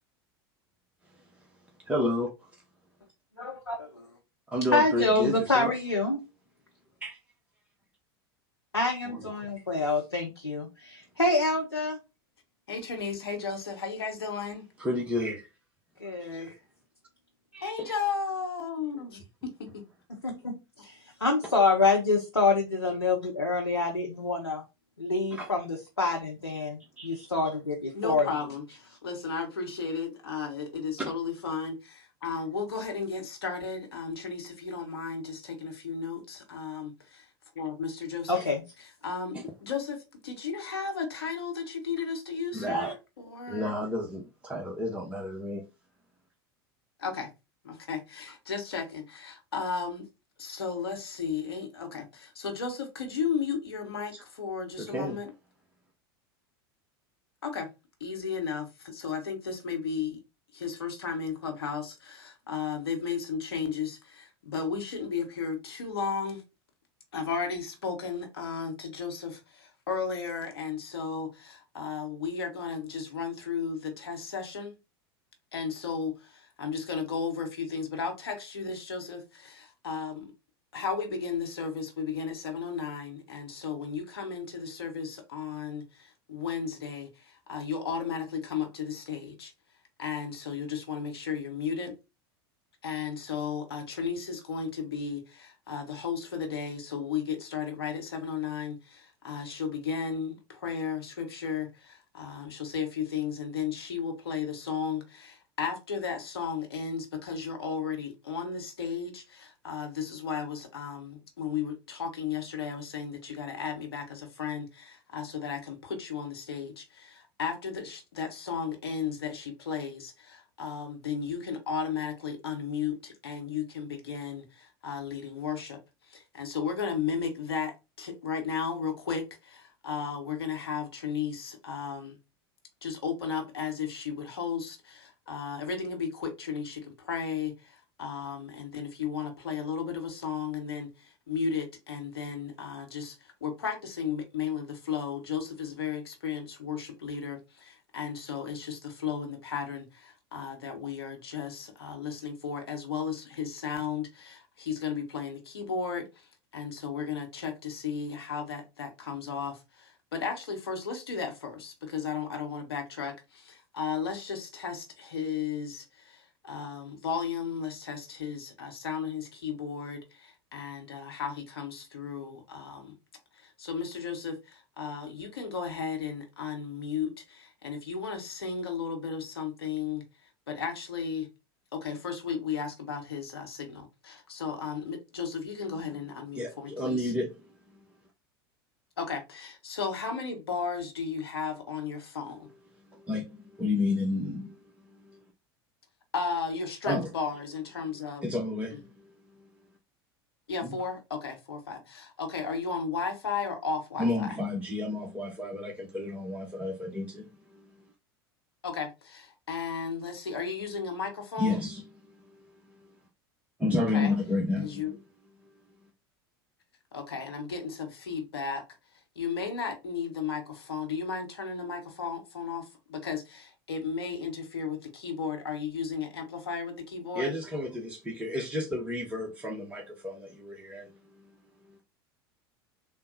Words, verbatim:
Hello. I'm doing Hi, pretty good. Joseph. How are Yourself? you? I am Wonderful. doing well, thank you. Hey, Elder. Hey Trinice, hey Joseph, how you guys doing? Pretty good. Good. Angel! I'm sorry, I just started it a little bit early. I didn't want to leave from the spot and then you started it No before me. problem. Listen, I appreciate it. Uh, it, it is totally fine. Uh, we'll go ahead and get started. Um, Trinice, if you don't mind, just taking a few notes um, for Mister Joseph. Okay. Um, Joseph, did you have a title that you needed us to use? No, Or no, it doesn't title. It don't matter to me. okay, okay, just checking. Um, so let's see. Eh, Okay, so Joseph, could you mute your mic for just Sure a can. moment? Okay, easy enough. So I think this may be his first time in Clubhouse. Uh, they've made some changes, but we shouldn't be up here too long. I've already spoken um, to Joseph earlier, and so uh, we are going to just run through the test session. And so I'm just going to go over a few things, but I'll text you this, Joseph. Um, how we begin the service, we begin at seven oh nine. And so when you come into the service on Wednesday, uh, you'll automatically come up to the stage. And so you'll just want to make sure you're muted. And so uh, Trinice is going to be uh, the host for the day. So we get started right at seven oh nine. Uh, she'll begin prayer, scripture. Um, she'll say a few things, and then she will play the song. After that song ends, because you're already on the stage, uh, this is why I was, um, when we were talking yesterday, I was saying that you got to add me back as a friend uh, so that I can put you on the stage. After the, that song ends that she plays, um, then you can automatically unmute and you can begin uh, leading worship. And so we're going to mimic that t- right now real quick. Uh, we're going to have Trinice um, just open up as if she would host. Uh, everything can be quick, Trinice. You can pray. Um, and then if you want to play a little bit of a song and then mute it, and then uh, just, we're practicing ma- mainly the flow. Joseph is a very experienced worship leader. And so it's just the flow and the pattern uh, that we are just uh, listening for, as well as his sound. He's going to be playing the keyboard. And so we're going to check to see how that, that comes off. But actually, first, let's do that first, because I don't I don't want to backtrack. Uh, let's just test his um, volume. Let's test his uh, sound on his keyboard and uh, how he comes through. Um, so, Mister Joseph, uh, you can go ahead and unmute. And if you want to sing a little bit of something, but actually, okay, first we, we ask about his uh, signal. So, um, Joseph, you can go ahead and unmute yeah, for me, please. Unmute it. Okay, so how many bars do you have on your phone? Like, what do you mean in? Uh, your strength oh. bars in terms of. It's all the way. Yeah, four? Okay, four or five. Okay, are you on Wi-Fi or off Wi-Fi? I'm on five G. I'm off Wi-Fi, but I can put it on Wi-Fi if I need to. Okay, and let's see, are you using a microphone? Yes. I'm talking okay. on mic right now. You... Okay, and I'm getting some feedback. You may not need the microphone. Do you mind turning the microphone phone off? Because it may interfere with the keyboard. Are you using an amplifier with the keyboard? Yeah, just coming through the speaker. It's just the reverb from the microphone that you were hearing.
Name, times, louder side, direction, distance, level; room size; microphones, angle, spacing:
voice 1, 1.9-2.3 4.5-5.7 7.0-7.2 9.1-9.2 14.8-15.5 17.5-17.9 25.3-25.5 27.0-27.3 31.0-31.1 42.5-42.9 43.5-45.6 54.8-55.2 186.3-187.4 192.9-194.5 194.8-195.2 196.8-197.1 198.2-198.9 199.4-199.5 200.6-200.8 204.0-207.7 211.4-211.8 212.3-212.4 213.6-215.0 227.1-231.3 231.7-231.8, left 2 dB, 10° right, 1.0 m, -31 dB
voice 2, 3.4-4.1 4.7-6.2 8.7-12.0 16.0-16.5 20.1-24.6 25.0-28.3 38.3-38.6, left 3 dB, 90° left, 0.6 m, -27 dB
voice 3, 12.7-14.7 17.6-19.8 27.9-37.3 37.5-38.4 39.0-43.7 47.0-47.3 47.6-50.1 50.4-55.3 57.4-57.7 58.0-60.2 60.5-66.4 67.1-74.7 75.5-80.3 80.7-89.5 90.0-91.9 92.8-125.8 126.1-132.2 132.8-156.3 156.5-172.9 173.4-180.0 180.5-181.3 181.7-187.1 189.0-192.5 196.1-198.2 198.7-198.8 200.5-204.4 208.6-211.6 213.9-214.1 214.6-215.0 216.9-218.6 219.2-227.3, left 6 dB, 70° left, 1.0 m, -34 dB
3.7 x 2.2 x 3.9 m
figure-of-eight pair, 80°, 13 cm